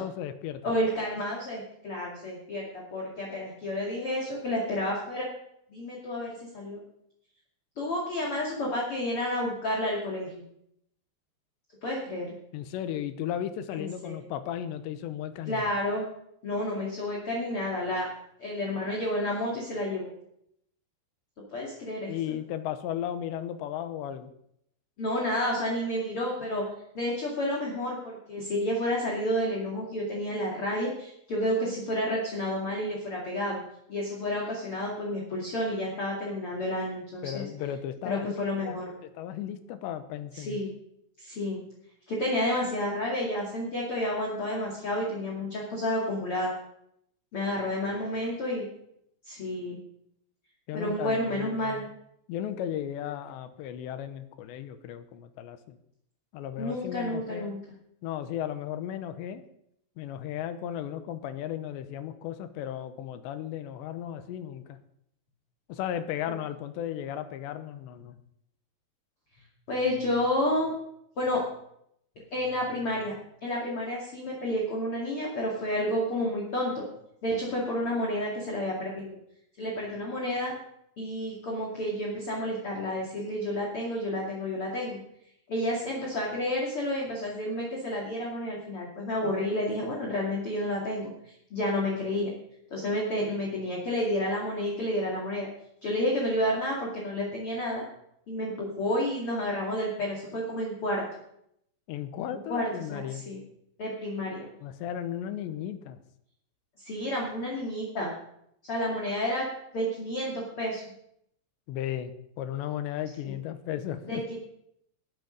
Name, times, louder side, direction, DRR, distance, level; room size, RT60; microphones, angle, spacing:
voice 1, 0.0-0.6 12.5-15.7 22.1-24.3 37.2-38.8 39.1-40.6 47.9-48.0 50.7-51.9 52.3-55.8 56.3-57.5 58.0-59.4 60.0-64.8 65.7-68.2 101.9-103.2 104.6-106.0 111.7-114.2, left 10 dB, 80° left, 10 dB, 3.0 m, -35 dB
voice 2, 0.6-5.3 5.7-6.8 7.8-10.4 11.8-12.3 13.8-14.1 15.5-16.1 16.4-18.1 18.4-20.1 21.5-22.1 25.0-26.6 26.9-33.6 33.9-37.4 38.0-38.8 40.3-40.7 41.2-41.7 42.1-46.5 47.3-48.7 49.2-49.8 50.7-51.8 56.6-57.6 69.7-70.7 71.2-71.4 72.3-73.1 73.4-76.8 77.2-79.1 79.6-80.5 81.0-85.0 85.5-92.3 92.7-95.5 95.8-97.8 98.3-101.0 102.5-103.4 103.8-104.5 106.8-108.1 108.6-109.5 109.7-110.8 113.2-113.3 114.0-114.3, left 1 dB, 40° left, -3 dB, 2.4 m, -30 dB
19.0 x 8.0 x 5.2 m, 0.75 s
omnidirectional pair, 5.1 m